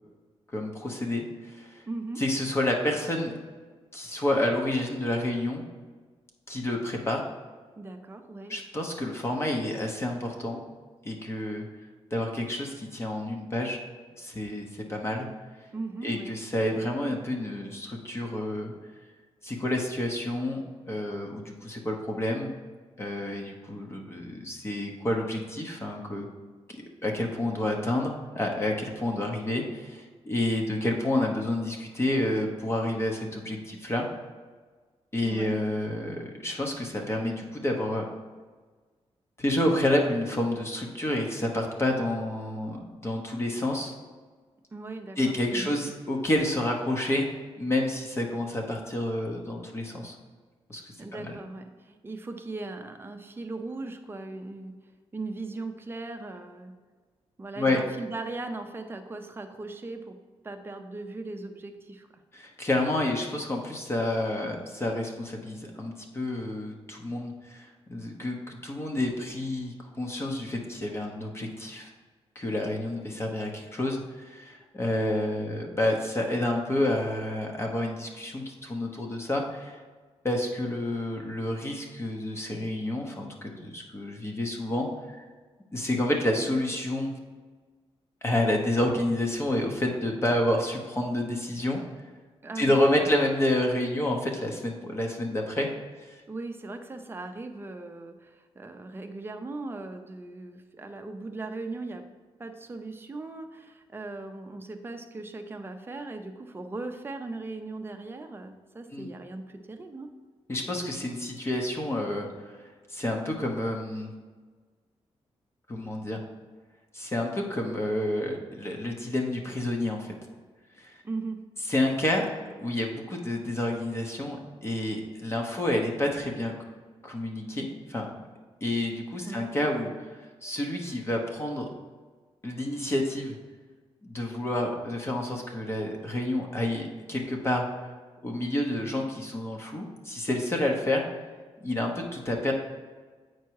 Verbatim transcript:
Comme procédé, Mmh c'est mh. que ce soit la personne qui soit à l'origine de la réunion qui le prépare. D'accord, ouais. Je pense que le format, il est assez important et que d'avoir quelque chose qui tient en une page, c'est c'est pas mal Mmh mh, et que oui. ça ait vraiment un peu une structure, heu, c'est quoi la situation? Heu, ou du coup, c'est quoi le problème? Heu et du coup, le c'est quoi l'objectif? Enfin, que qu à quel point on doit atteindre? À à quel point on doit arriver? Et de quel point on a besoin de discuter, heu, pour arriver à cet objectif-là? Et Ouais. heu, je pense que ça permet du coup d'avoir, heu déjà au préalable une forme de structure et que ça parte pas dans dans tous les sens Ouais, et d'accord. quelque Mmh mh. chose auquel se raccrocher, même si ça commence à partir, heu, dans tous les sens. Je pense que c'est pas mal. D'accord, ouais. Il faut qu'il y ait un un fil rouge quoi, une une vision claire, heu, voilà, qu'il y ait un fil Ouais. d'Ariane en fait à quoi se raccrocher pour pas perdre de vue les objectifs, quoi. Clairement et je pense qu'en plus ça ça responsabilise un petit peu, heu, tout le monde. Z que que tout le monde ait pris conscience du fait qu'il y avait un objectif, que la réunion devait servir à quelque chose. Heu, bah, ça aide un peu à avoir une discussion qui tourne autour de ça. Parce que le le risque de ces réunions, enfin en tout cas de ce que je vivais souvent, c'est qu'en fait la solution à la désorganisation et au fait de pas avoir su prendre de décision, Ah c'est de oui. remettre la même, heu, réunion en fait la semaine p la semaine d'après. Oui, c'est vrai que ça, ça arrive, heu heu, régulièrement, heu, de f à la au bout de la réunion, il y a pas de solution, heu, on on sait pas ce que chacun va faire et du coup, faut refaire une réunion derrière, heu, ça c'est il y a Mmh. rien de plus terrible, hein. Et je pense que c'est une situation, heu, c'est un peu comme, hem comment dire? C'est un peu comme, heu, le le dilemme du prisonnier en fait. Mmh mh. C'est un cas où il y a beaucoup de désorganisation et l'info, elle est pas très bien co communiquée, enfin et du coup, c'est un cas où celui qui va prendre l'initiative de vouloir de faire en sorte que la réunion aille quelque part au milieu de gens qui sont dans le flou, si c'est le seul à le faire, il a un peu tout à perdre.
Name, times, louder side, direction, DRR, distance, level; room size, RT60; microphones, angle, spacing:
voice 1, 0.5-1.8 2.2-3.3 3.9-5.6 6.5-7.2 8.5-10.6 11.0-11.6 12.1-13.8 14.2-15.3 16.0-18.7 19.4-22.5 23.0-26.3 27.0-34.1 35.1-38.0 39.4-43.9 45.2-47.3 47.6-50.2 50.7-51.3 57.6-57.8 62.3-71.9 72.3-79.8 80.2-85.2 85.7-87.1 88.2-91.8 92.5-95.7 96.1-96.2 108.9-109.1 110.5-114.1 115.7-116.2 116.9-120.1 120.8-121.0 121.7-122.3 122.6-126.6 127.0-128.1 128.6-130.1 130.4-131.7 132.4-133.4 134.0-137.7 138.2-141.1 141.6-142.5, left 1 dB, 25° left, 1 dB, 1.1 m, -29 dB
voice 2, 1.9-2.2 7.8-8.5 15.7-16.3 35.2-35.6 44.7-45.7 51.0-54.7 55.1-56.7 57.4-60.2 60.4-62.1 92.4-93.0 96.3-102.1 102.4-110.1 121.0-121.4 129.2-129.5, right 3 dB, 20° right, 5 dB, 0.7 m, -38 dB
8.2 x 4.7 x 4.7 m, 1.4 s
wide cardioid pair, 135°, 11 cm